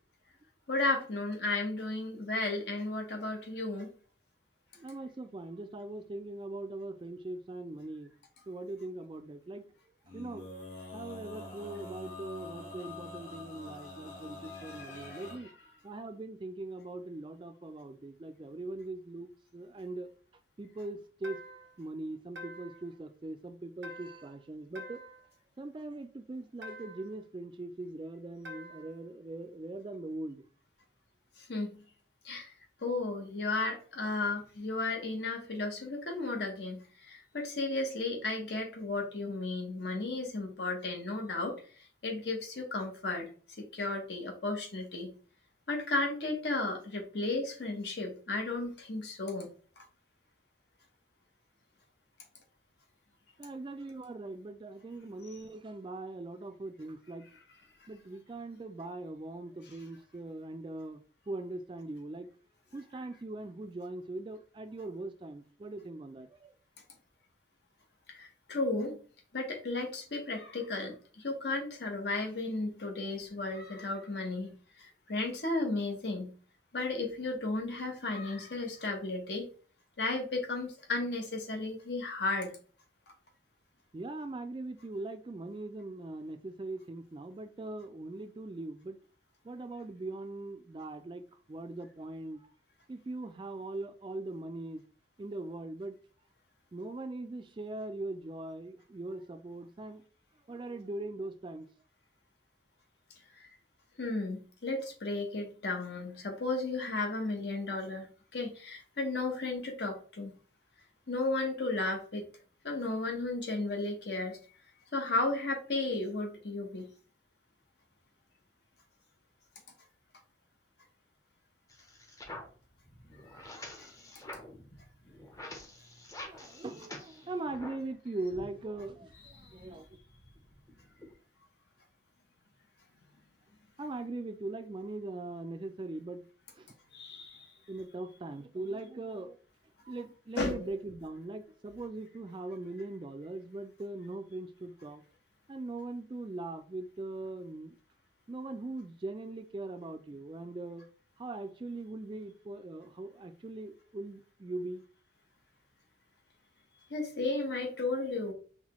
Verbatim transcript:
Good afternoon. I'm doing well, and what about you? I'm also fine. Just I was thinking about our friendships and money. So what do you think about that? Like, you know, have you ever think about uh, what's the important thing in life, like friendships or money? Lately, I have been thinking about a lot of about this. Like everyone with looks uh, and uh, people chase money. Some people choose success. Some people choose passions. But uh, sometimes it feels like a genius friendships is rare than rare, rare, rare than the old. Hmm. Oh, you are uh, you are in a philosophical mode again. But seriously, I get what you mean. Money is important, no doubt. It gives you comfort, security, opportunity. But can't it uh, replace friendship? I don't think so. Yeah, exactly. You are right. But I think money can buy a lot of uh, things. Like, but we can't uh, buy a warmth, of friends, uh, and uh, who understand you, like who stands you and who joins you at the- at your worst times. What do you think on that? True, but let's be practical. You can't survive in today's world without money. Friends are amazing, but if you don't have financial stability, life becomes unnecessarily hard. Yeah, I'm agree with you. Like money is a uh, necessary things now, but uh, only to live. But what about beyond that? Like, what's the point if you have all all the monies in the world, but no one is to share your joy, your supports, and what are it during those times? Hmm, let's break it down. Suppose you have a million dollar, okay, but no friend to talk to, no one to laugh with, so no one who genuinely cares. So how happy would you be? I'm agree with you. Like. Uh, I agree with you. Like money is uh, necessary, but in the tough times too. Like uh, let let me break it down. Like suppose if you have a million dollars, but uh, no friends to talk and no one to laugh with, uh, no one who genuinely care about you, and uh, how actually will be it for uh, how actually will you be? Yeah, same, I told you.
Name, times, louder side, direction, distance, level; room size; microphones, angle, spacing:
voice 1, 0.7-3.9 14.5-15.2 31.5-31.7 32.2-32.5 32.8-41.6 42.0-43.3 43.6-45.1 45.7-49.5 49.8-49.9 68.1-69.0 69.3-74.5 74.8-76.3 76.7-79.5 80.0-82.6 104.0-108.1 108.3-110.4 111.1-112.2 112.6-114.4 114.9-116.9 123.3-123.9 129.4-129.5 136.9-137.5 140.4-140.7 156.9-158.3, left 2 dB, 70° left, 1.0 m, -34 dB
voice 2, 4.8-8.1 8.5-9.7 10.1-10.5 10.9-15.5 15.8-20.1 20.6-21.4 21.8-25.0 25.6-30.4 53.4-57.3 57.9-61.0 61.3-62.3 62.7-66.5 83.9-89.0 89.4-92.5 92.9-94.8 95.2-96.0 96.7-100.0 100.5-101.7 126.2-130.0 133.8-136.2 136.6-136.7 137.7-139.4 139.9-145.0 145.5-147.8 148.3-150.9 151.2-154.8, right 2 dB, 25° right, 0.3 m, -41 dB
Male singing, 10.0-15.4, left 3 dB, 50° left, 1.7 m, -45 dB
sound 1, 21.2-21.8 22.3-22.9 23.8-24.4 24.7-25.3 26.6-27.2 28.4-29.0, left 1 dB, 85° right, 0.6 m, -47 dB
sound 2, 121.7-128.0 128.2-131.1, left 1 dB, 20° left, 0.6 m, -49 dB
5.6 x 2.2 x 3.0 m
head